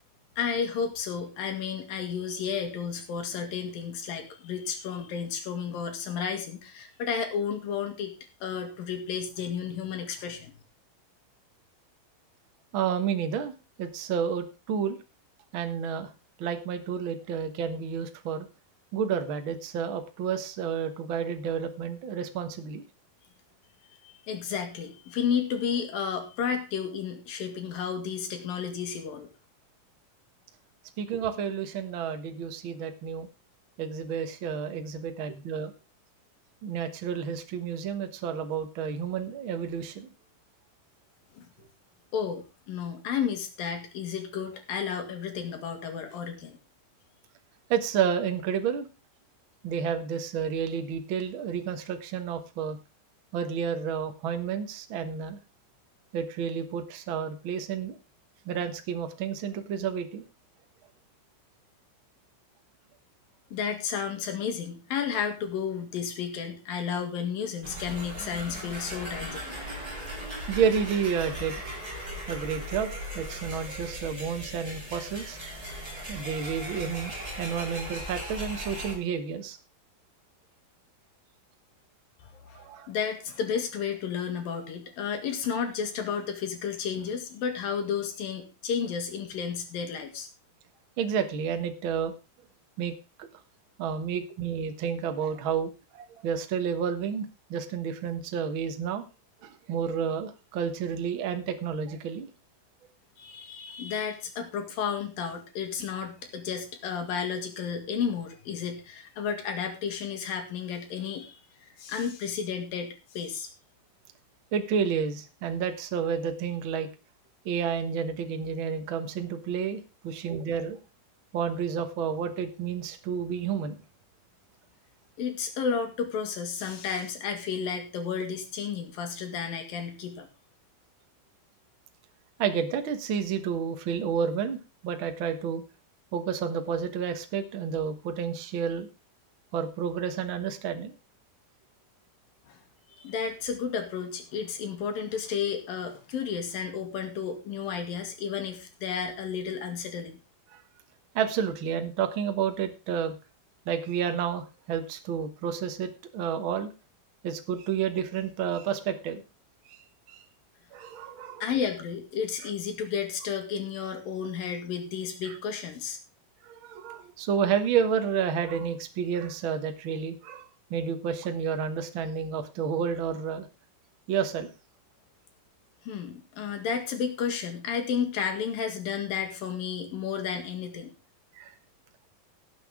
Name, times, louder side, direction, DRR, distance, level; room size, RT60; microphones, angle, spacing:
voice 1, 0.4-8.2 8.4-10.5 24.0-29.3 41.4-41.5 42.1-46.6 63.5-69.6 82.2-90.3 103.2-113.5 125.2-130.3 142.5-142.6 143.0-150.2 161.4-166.0 175.8-180.9, left 7 dB, 80° left, 5 dB, 3.7 m, -32 dB
voice 2, 12.7-13.5 13.8-15.0 15.5-16.1 16.4-18.5 18.9-22.8 31.0-33.3 33.8-35.7 36.6-40.1 47.7-48.9 49.6-52.8 53.3-55.4 56.1-58.0 58.4-60.2 70.5-71.5 72.3-72.9 73.1-75.4 76.1-79.6 82.5-82.9 91.0-92.2 92.8-92.9 93.2-93.3 93.8-99.0 99.4-102.3 114.5-116.9 117.4-120.8 121.3-123.7 132.4-134.6 134.8-135.6 136.1-138.9 139.5-140.9 150.5-150.6 151.1-153.1 153.6-156.7 157.2-159.2 159.7-159.8 160.1-160.2 160.7-161.4 165.2-165.4 166.4-173.5 174.1-174.5 181.3-181.5, right 7 dB, 55° right, 7 dB, 1.4 m, -30 dB
sound 1, 67.6-79.0, equal, 10° right, 3.4 m, -38 dB
18.0 x 7.9 x 3.7 m, 0.29 s
omnidirectional pair, 4.0 m